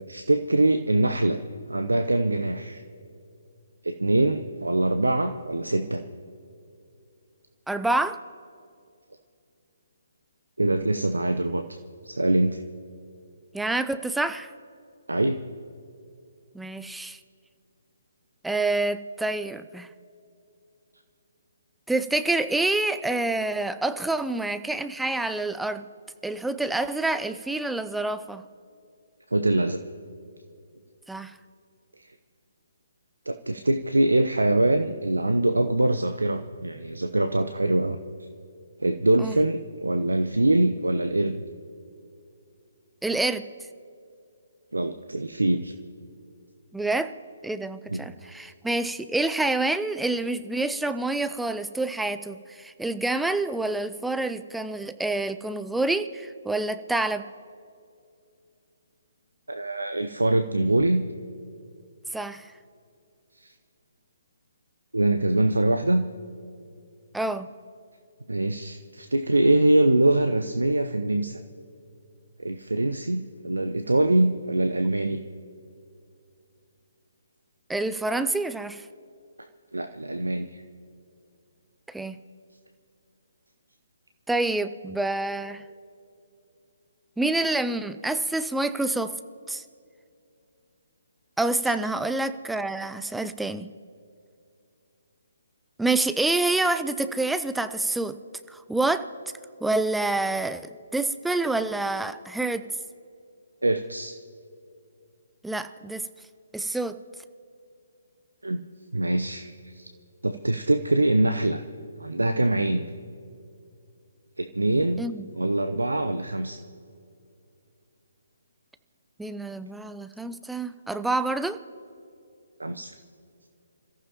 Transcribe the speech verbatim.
تفتكري النحلة عندها كام جناح؟ اتنين ولا أربعة ولا ستة؟ أربعة. كده لسه تعادل برضه، اسألي انت. يعني أنا كنت صح؟ أيوة. ماشي. آه طيب، تفتكر ايه آه أضخم كائن حي على الأرض؟ الحوت الأزرق، الفيل، ولا الزرافة؟ الحوت الأزرق. صح. طب تفتكري ايه الحيوان اللي عنده أكبر ذاكرة؟ يعني الذاكرة بتاعته حلوة أوي. أوه. الدولفين ولا الفيل ولا القرد؟ القرد. غلط، الفيل. بجد؟ ايه ده، ما كنتش عارفه. ماشي. ايه الحيوان اللي مش بيشرب ميه خالص طول حياته؟ الجمل، ولا الفار الكنغ... آه، الكنغوري، ولا الثعلب؟ الفار الكنغوري. صح. اللي أنا كسبان فرق واحدة. اه. ماشي. تفتكري ايه هي اللغة الرسمية في النمسا؟ الفرنسي ولا الإيطالي ولا الألماني؟ الفرنسي، مش عارفه. لا، الألماني. اوكي. طيب، آه، مين اللي مؤسس مايكروسوفت؟ او استنى، هقولك آه، سؤال تاني. ماشي. ايه هي وحدة القياس بتاعة الصوت؟ وات، ولا ديسبل، ولا هيرتز؟ إرتس. لا، ديسبل، الصوت. ماشي. طب تفتكري النحلة عندها كام عين؟ اتنين مم. ولا أربعة ولا خمسة؟ اتنين ولا أربعة ولا خمسة؟ أربعة برضو. خمسة.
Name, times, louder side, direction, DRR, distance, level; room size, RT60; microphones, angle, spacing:
voice 1, 0.1-1.4 1.7-2.8 3.8-6.0 10.6-11.8 12.0-12.6 15.1-15.4 29.3-29.8 33.3-38.0 38.8-41.4 44.7-45.7 47.9-48.0 59.5-61.0 63.4-63.5 64.9-66.0 68.3-71.4 72.4-75.2 79.7-80.6 103.6-104.2 108.4-108.6 108.9-109.9 110.2-111.6 112.0-112.9 114.4-115.0 115.4-116.6 122.6-123.0, right 2 dB, 75° right, 8 dB, 0.8 m, -23 dB
voice 2, 7.7-8.2 13.5-14.5 16.5-17.2 18.4-19.9 21.9-25.9 26.2-28.4 31.1-31.3 39.2-39.3 43.0-43.5 46.7-47.1 47.4-57.3 62.1-62.5 67.1-67.5 77.7-78.9 81.9-82.2 84.3-85.6 87.2-89.2 89.5-89.6 91.4-93.7 95.8-98.2 98.5-99.1 99.6-102.6 105.4-106.1 106.5-107.0 115.0-115.3 119.2-121.6, right 2 dB, 5° right, 11 dB, 0.5 m, -27 dB
27.5 x 14.5 x 3.0 m, 2.5 s
figure-of-eight pair, 135°, 0 cm